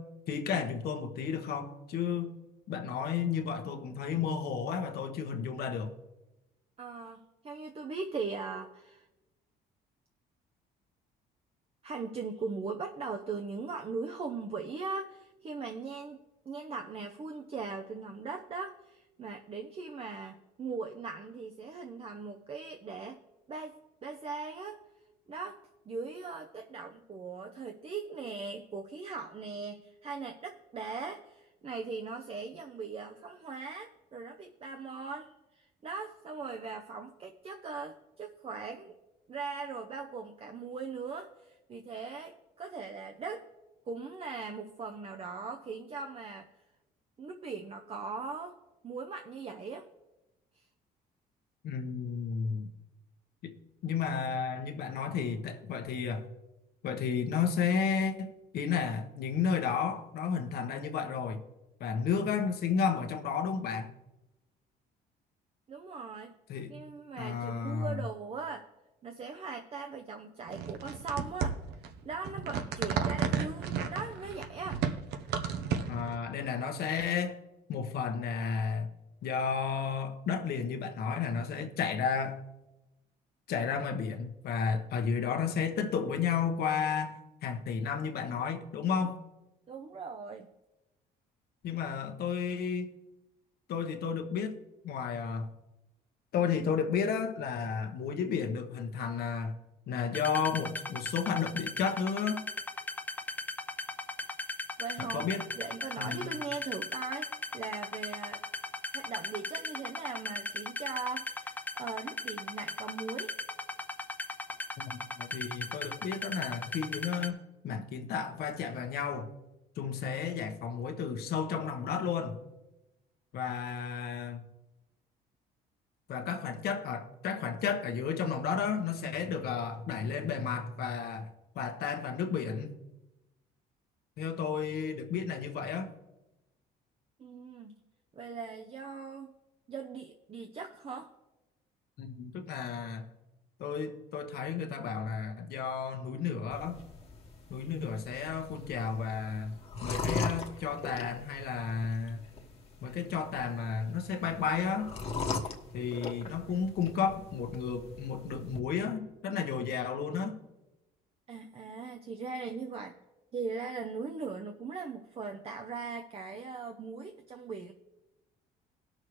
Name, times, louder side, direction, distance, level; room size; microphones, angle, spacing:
voice 1, 0.0-2.3 2.7-5.9 51.6-52.7 53.4-53.6 53.8-56.3 56.8-61.4 61.8-63.9 66.5-66.7 67.2-68.0 75.9-77.4 77.7-78.9 79.2-82.4 83.5-89.2 91.6-92.9 93.7-94.6 94.8-95.5 96.3-99.6 99.9-102.4 105.0-105.4 106.0-106.4 114.9-117.4 117.6-119.3 119.8-122.4 123.3-124.4 126.1-131.3 131.5-132.7 134.2-135.9 142.0-143.1 143.6-146.8 147.5-149.5 149.8-152.2 152.8-154.9 155.7-160.4, left 6 dB, 65° left, 1.2 m, -32 dB
voice 2, 6.8-9.1 11.8-16.2 16.5-23.2 23.5-24.8 25.3-25.6 25.9-39.0 39.3-43.4 43.9-46.5 47.2-48.6 48.8-49.9 50.5-50.7 65.7-66.3 66.7-68.7 69.0-71.6 72.0-74.8 89.7-90.5 104.8-107.3 107.5-108.4 108.9-113.3 137.2-137.7 138.2-139.3 139.7-141.1 161.3-163.0 163.3-167.7, right 4 dB, 35° right, 0.7 m, -40 dB
sound 1, 70.5-76.2, right 7 dB, 75° right, 0.9 m, -33 dB
sound 2, 100.1-117.3, left 2 dB, 10° left, 0.8 m, -38 dB
Drink slurping sound from a cup, 146.5-158.6, left 3 dB, 35° left, 1.3 m, -40 dB
18.5 x 6.5 x 3.2 m
cardioid pair, 110°, 17 cm